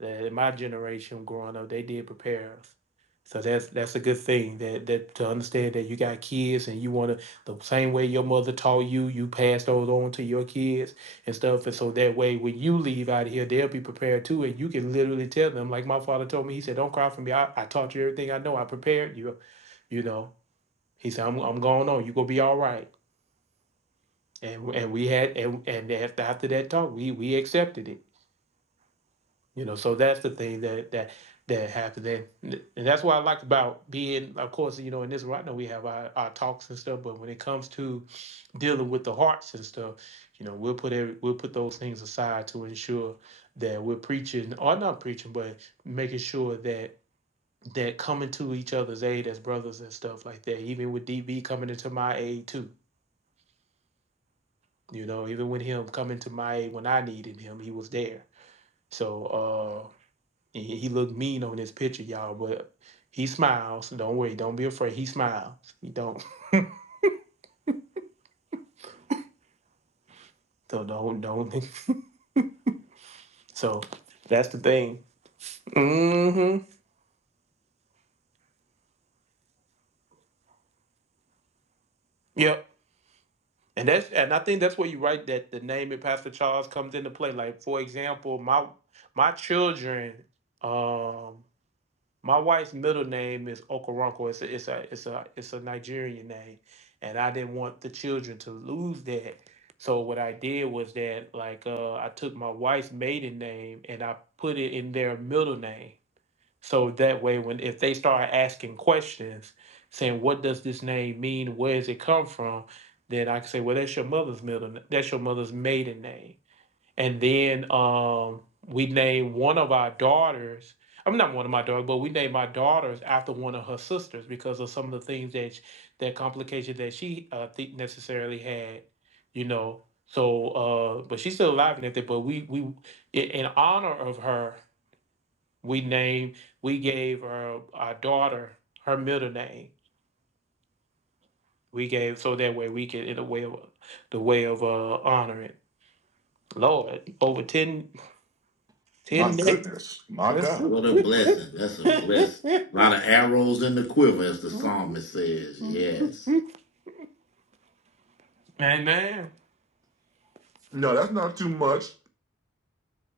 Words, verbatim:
that my generation growing up, they did prepare us. So that's that's a good thing that that to understand that you got kids and you want to the same way your mother taught you, you pass those on to your kids and stuff. And so that way, when you leave out of here, they'll be prepared too, and you can literally tell them, like my father told me, he said, "Don't cry for me. I, I taught you everything I know. I prepared you. You know." He said, "I'm I'm going on. You gonna be all right." And and we had and and after after that talk, we we accepted it. You know, so that's the thing that that that happened, and, and that's what I like about being, of course, you know, in this right now we have our, our talks and stuff, but when it comes to dealing with the hearts and stuff, you know, we'll put every we'll put those things aside to ensure that we're preaching, or not preaching, but making sure that that coming to each other's aid as brothers and stuff like that, even with D B coming into my aid too. You know, even with him coming to my aid when I needed him, he was there. So uh, he, he looked mean on this picture, y'all, but he smiles. Don't worry, don't be afraid. He smiles. He don't. So don't don't. So that's the thing. Mm-hmm. Yep. And that's and I think that's where you write that the name of Pastor Charles comes into play. Like, for example, my my children, um, my wife's middle name is Okoronkwo. It's a it's a it's a it's a Nigerian name, and I didn't want the children to lose that. So what I did was that, like, uh, I took my wife's maiden name and I put it in their middle name. So that way, when if they start asking questions, saying what does this name mean, where does it come from, then I can say, well, that's your mother's middle, that's your mother's maiden name. And then um, we named one of our daughters. I'm not one of my daughters, but we named my daughters after one of her sisters because of some of the things that sh- that complications that she uh, th- necessarily had, you know. So, uh, but she's still alive and everything. But we we in in honor of her, we named we gave her our daughter her middle name. We gave so that way we could in a way of the way of uh honoring. Lord, over ten, My ten days. goodness. My God. What a blessing. That's a blessing. A lot of arrows in the quiver, as the psalmist says. Yes. Amen. No, that's not too much.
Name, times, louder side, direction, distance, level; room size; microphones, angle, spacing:
voice 1, 0.0-2.6 3.3-20.3 21.0-22.9 24.4-28.0 29.6-45.6 45.9-46.9 47.6-52.7 54.9-58.2 58.9-59.9 60.5-62.7 63.1-65.5 65.8-67.2 67.7-67.8 68.5-69.2 70.2-70.3 70.7-72.0 72.4-73.2 73.6-74.0 74.3-75.0 75.4-76.6 82.4-82.6 83.8-88.7 89.2-90.2 90.6-91.4 92.2-96.6 97.0-99.4 99.8-105.9 106.6-116.3 117.0-120.6 121.1-128.8 129.3-129.8 130.1-134.6 135.6-138.5 138.8-139.7 141.7-145.5 146.6-148.1 149.1-149.5 150.3-151.4 151.8-152.9 154.5-155.0 155.6-156.5 156.9-157.1 158.6-159.3, right 3 dB, 35° right, 0.6 m, -27 dB
voice 2, 149.1-149.6 150.1-150.7 160.7-162.1, right 2 dB, 20° right, 1.0 m, -26 dB
voice 3, 150.7-151.3 151.6-151.7 152.0-152.2 152.7-156.0, left 1 dB, 85° left, 2.0 m, -23 dB
6.7 x 4.6 x 5.3 m
head